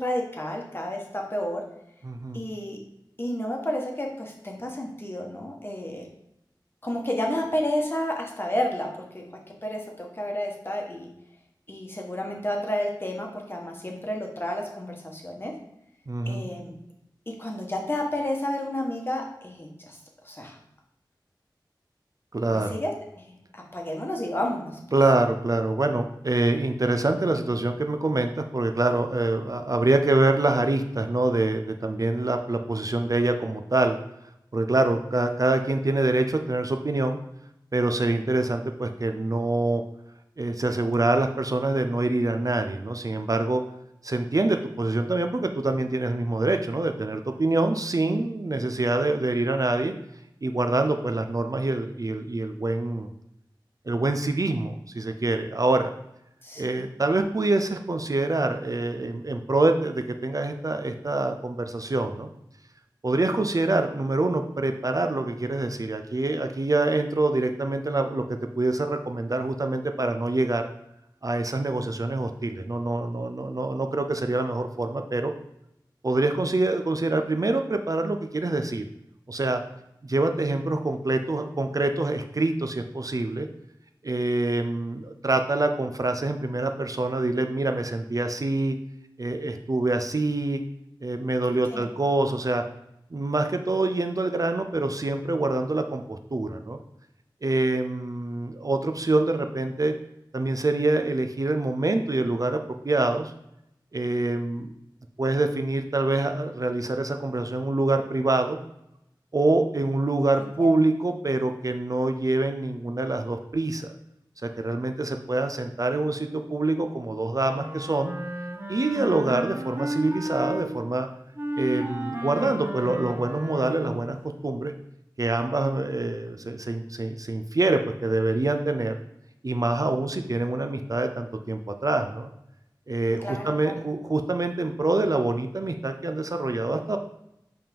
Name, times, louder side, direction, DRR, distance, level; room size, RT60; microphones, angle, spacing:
voice 1, 0.0-1.6 2.3-2.8 3.2-6.1 6.8-8.9 9.1-9.2 9.6-11.1 11.7-15.5 16.3-16.8 17.3-20.0 20.2-20.6 22.5-24.8 56.4-56.8 91.7-91.8 110.4-110.7 133.2-133.7, left 1 dB, 30° left, 0 dB, 1.3 m, -31 dB
voice 2, 2.0-2.4 16.1-16.5 22.3-22.8 24.9-34.0 34.5-37.2 37.7-39.8 40.4-43.6 44.0-49.9 50.4-53.1 53.9-55.9 56.6-62.3 63.0-68.2 68.6-70.6 71.2-75.3 76.0-78.8 79.3-79.6 80.0-83.5 84.0-88.7 89.2-90.6 91.0-92.6 93.1-96.8 97.4-99.9 100.3-102.6 102.8-103.3 103.9-104.7 105.2-108.6 109.3-113.9 114.4-118.1 118.7-121.1 121.6-124.2 124.4-124.7 125.2-129.0 129.4-132.3 132.9-137.0, right 2 dB, 45° right, 6 dB, 0.5 m, -25 dB
Wind instrument woodwind instrument, 117.5-120.7 121.4-124.1, equal, 25° right, 0.9 m, -33 dB
5.6 x 3.5 x 5.3 m, 0.82 s
wide cardioid pair, 60°, 8 cm